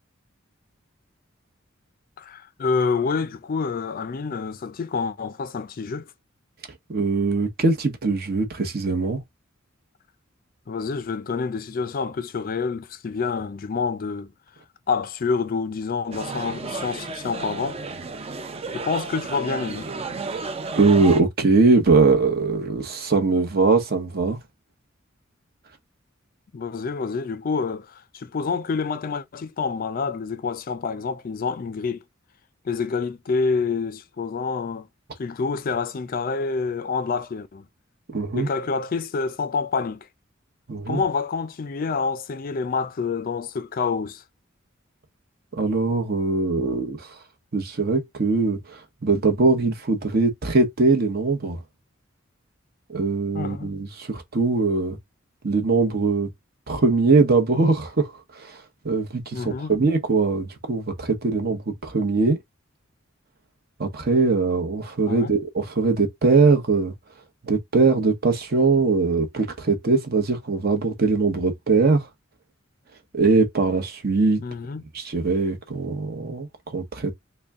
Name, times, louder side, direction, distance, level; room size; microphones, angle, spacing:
voice 1, 2.2-6.1 10.7-14.3 14.9-17.8 18.7-19.9 26.5-32.0 32.6-34.9 35.2-37.7 38.3-40.1 40.9-44.2 53.3-53.7 59.3-59.8 65.1-65.3 74.4-74.8, left 5 dB, 45° left, 0.4 m, -27 dB
voice 2, 6.9-9.2 20.8-24.4 38.1-38.5 40.7-41.0 45.5-47.2 47.5-51.6 52.9-55.0 55.4-56.3 56.7-62.4 63.8-66.9 67.4-72.1 73.1-74.4 74.9-77.1, right 3 dB, 50° right, 0.9 m, -21 dB
sound 1, 16.1-21.2, right 4 dB, 30° right, 0.4 m, -33 dB
3.9 x 2.2 x 3.5 m
head